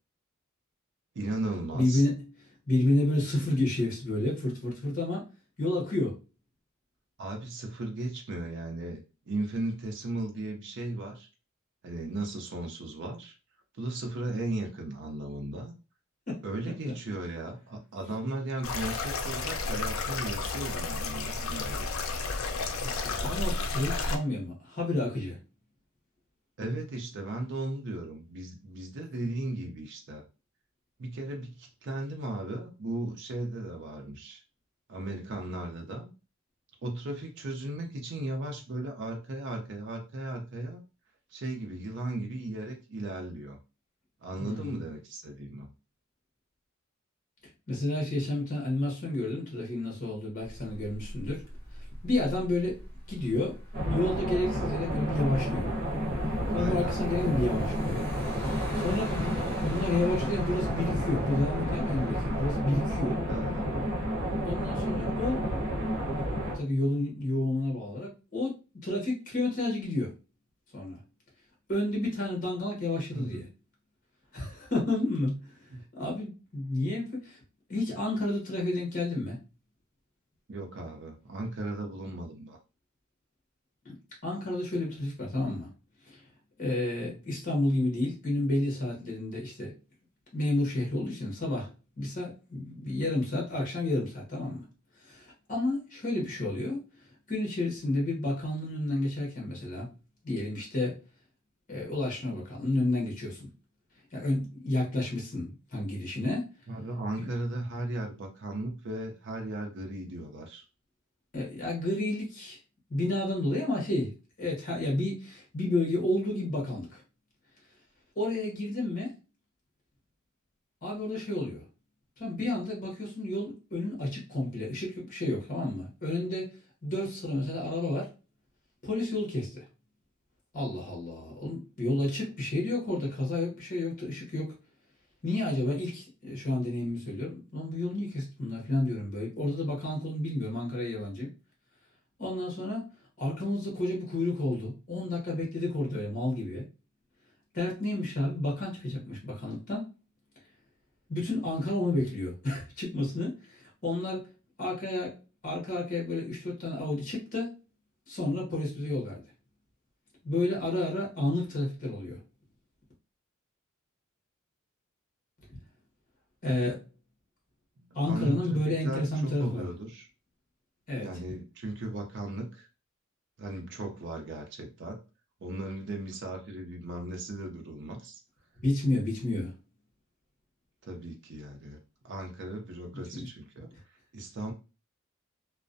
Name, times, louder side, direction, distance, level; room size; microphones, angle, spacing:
voice 1, 1.2-2.0 7.2-11.3 11.8-13.3 13.8-15.7 16.4-21.9 26.6-30.2 31.0-34.4 34.9-36.1 36.8-40.8 41.3-43.6 44.2-45.7 56.5-57.0 63.3-63.6 73.1-73.4 75.7-75.8 80.5-82.6 106.7-110.6 168.0-170.1 171.0-172.7 173.4-175.0 175.4-178.2 180.8-181.8 182.0-183.7 184.1-184.5, right 2 dB, 60° right, 0.5 m, -36 dB
voice 2, 1.7-2.3 2.7-5.3 5.6-6.2 16.3-16.4 16.8-16.9 22.8-25.4 44.4-44.8 47.7-51.4 51.7-53.6 53.9-55.7 56.5-58.1 58.8-63.2 64.4-65.5 66.5-70.1 70.7-71.0 71.7-73.5 74.3-77.4 77.7-79.4 83.8-84.0 84.2-85.7 86.0-86.2 86.6-89.7 90.3-91.7 92.0-94.7 95.0-96.8 97.3-99.9 100.2-101.0 101.7-103.5 104.1-106.5 107.2-107.3 111.3-112.6 112.9-117.0 118.2-119.1 120.8-121.6 122.2-128.1 128.8-129.6 130.5-134.6 135.2-141.3 142.2-142.8 143.2-146.6 147.5-149.9 151.1-154.3 154.6-155.2 155.4-157.5 158.1-159.2 160.2-162.2 166.4-166.8 167.9-169.6 170.9-171.1 178.6-179.5 182.9-183.3, left 2 dB, 40° left, 0.9 m, -31 dB
sound 1, 18.6-24.2, left 3 dB, 80° left, 0.4 m, -32 dB
sound 2, 50.4-62.6, equal, 10° left, 0.8 m, -41 dB
sound 3, 53.7-66.6, equal, 40° right, 1.0 m, -31 dB
2.4 x 2.1 x 2.5 m
head